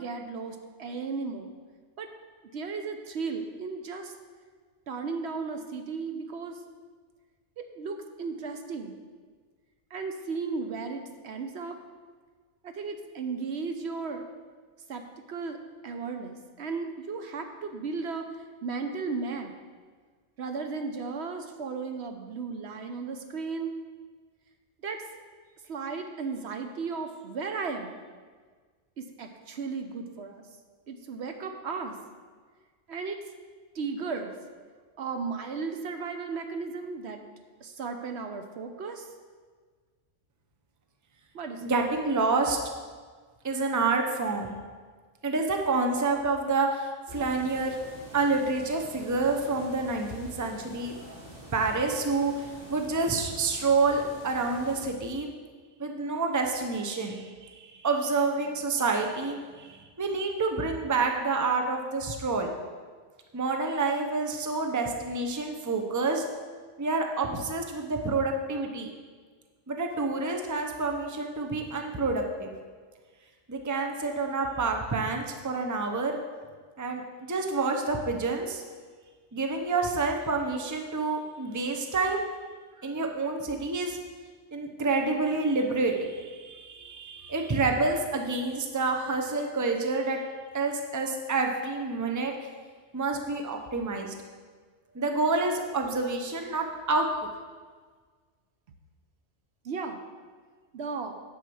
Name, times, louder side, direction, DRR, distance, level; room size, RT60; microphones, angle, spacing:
voice 1, 0.0-1.5 2.0-2.1 2.5-4.1 4.9-6.6 7.6-9.0 9.9-11.8 12.6-14.3 14.9-19.5 20.4-23.8 24.8-25.1 25.6-28.0 29.0-30.4 30.9-32.0 32.9-33.2 33.7-34.3 35.0-37.2 37.6-39.1 41.3-41.6 99.6-100.0 100.7-101.1, right 4 dB, 65° right, 6 dB, 1.0 m, -35 dB
voice 2, 41.6-42.6 43.4-44.5 45.2-47.8 48.1-50.9 51.5-55.3 55.8-62.5 63.3-66.2 66.8-68.9 69.7-72.5 73.5-76.2 76.8-78.6 79.3-82.2 82.8-84.0 84.5-90.2 90.5-92.3 92.9-94.1 94.9-97.1, right 3 dB, 20° right, 3 dB, 0.7 m, -28 dB
sound 1, 47.1-54.8, equal, 50° right, 2.9 m, -46 dB
9.6 x 4.7 x 6.9 m, 1.5 s
omnidirectional pair, 1.2 m